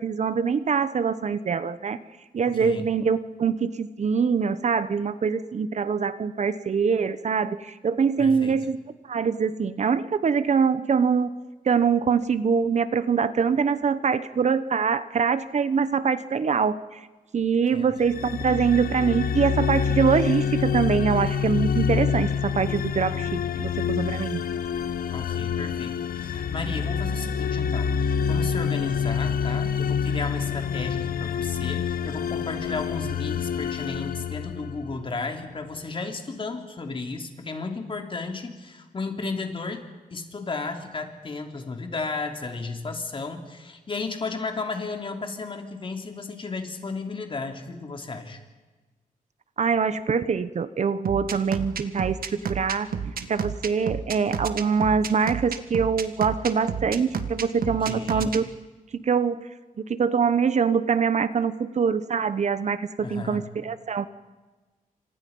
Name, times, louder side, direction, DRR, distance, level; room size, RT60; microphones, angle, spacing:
voice 1, 0.0-2.0 2.3-8.8 9.1-11.3 11.6-17.0 17.3-24.4 49.6-52.2 52.5-52.9 53.3-58.5 59.1-59.4 59.9-64.1, right 6 dB, 50° right, 13 dB, 1.1 m, -24 dB
voice 2, 2.5-2.8 8.2-8.6 17.7-17.9 25.1-39.8 40.1-48.4 57.7-58.3 63.0-63.5, left 3 dB, 35° left, 4 dB, 3.3 m, -34 dB
sound 1, 18.0-35.2, left 7 dB, 85° left, 1.1 m, -27 dB
sound 2, 51.0-58.4, right 7 dB, 85° right, 1.7 m, -30 dB
29.0 x 26.0 x 5.5 m, 1.2 s
wide cardioid pair, 140°, 15 cm